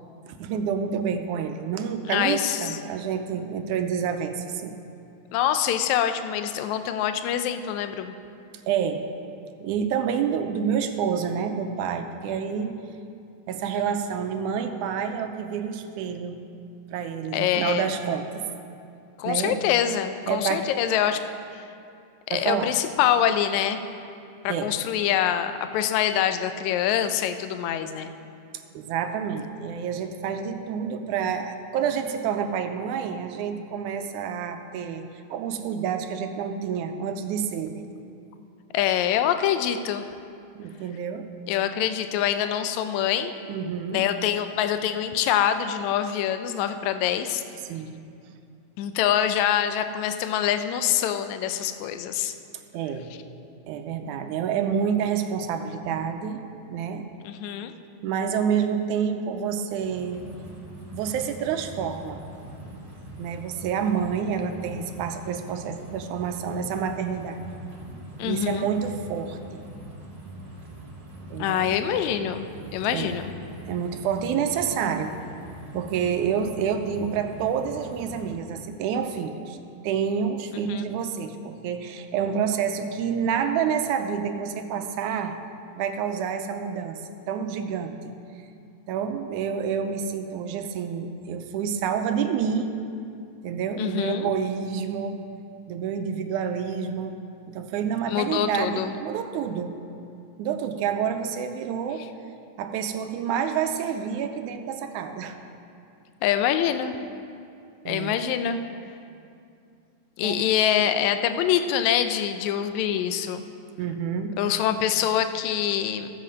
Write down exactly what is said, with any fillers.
Me dou muito bem com ele. Nunca, ah, nunca isso... a gente entrou em desavença, assim. Nossa, isso é ótimo. Eles vão ter um ótimo exemplo, né, Bruno? É. E também do, do meu esposo, né, do pai. Porque aí, essa relação de mãe e pai é o que vira um espelho para ele, no é... final das contas. Com né? certeza, com é certeza. Eu acho que é, é o principal ali, né? Para é. construir a, a personalidade da criança e tudo mais, né? Exatamente. E aí a gente faz de tudo para... Quando a gente se torna pai e mãe, a gente começa a ter alguns cuidados que a gente não tinha antes de ser. É, eu acredito. Entendeu? Eu acredito. Eu ainda não sou mãe, uhum. né? Eu tenho, mas eu tenho um enteado de nove anos, nove para dez. Sim. Então eu já, já começo a ter uma leve noção, né, dessas coisas. É, é verdade. É, é muita responsabilidade, né? Uhum. Mas ao mesmo tempo você, você se transforma, né? Você, a mãe, ela tem, passa por esse processo de transformação nessa maternidade. Uhum. Isso é muito forte. Ah, eu imagino, eu imagino. É, é muito forte e necessário. Porque eu, eu digo para todas as minhas amigas, assim, tenham filhos, tenham os filhos uhum. de vocês, porque é um processo que nada nessa vida que você passar vai causar essa mudança tão gigante. Então, eu, eu me sinto hoje assim, eu fui salva de mim, entendeu? Do uhum. meu egoísmo, do meu individualismo. Então, foi na maternidade. Mudou tudo. Mudou tudo. Mudou tudo, porque agora você virou a pessoa que mais vai servir aqui dentro dessa casa. Eu imagino, eu imagino. E, e é, é até bonito, né, de, de ouvir isso. Uhum. Eu sou uma pessoa que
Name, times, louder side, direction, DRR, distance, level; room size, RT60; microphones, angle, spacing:
voice 1, 0.3-4.8 8.7-9.1 9.6-12.7 13.5-16.4 16.9-18.4 19.3-19.6 20.3-20.7 22.3-22.8 24.5-24.8 28.7-37.9 40.6-41.3 43.5-44.0 47.7-48.0 52.7-53.1 53.7-56.4 56.7-57.1 58.0-60.2 60.9-62.2 63.2-67.4 68.2-69.6 71.3-71.7 72.9-73.2 73.7-75.2 75.7-79.6 79.8-85.3 85.7-88.1 88.9-92.7 93.4-95.2 95.7-97.2 97.5-99.7 100.4-102.0 102.6-105.4 107.9-108.2 110.2-110.4 113.8-114.4, right 7 dB, 85° right, 7 dB, 2.0 m, -28 dB
voice 2, 2.1-2.7 5.3-8.2 17.3-17.9 19.2-21.2 21.5-21.6 22.3-23.8 24.4-28.1 38.7-40.1 41.5-43.3 43.9-47.4 48.8-52.3 57.2-57.7 68.2-68.7 71.4-72.5 72.7-73.3 80.7-80.8 93.8-94.3 98.1-98.9 106.2-107.0 107.9-108.6 110.2-113.4 114.4-116.1, left 10 dB, 80° left, 9 dB, 1.8 m, -25 dB
sound 1, 59.8-78.4, right 1 dB, 40° right, 2.1 m, -42 dB
14.5 x 7.5 x 5.2 m, 2.5 s
omnidirectional pair, 3.5 m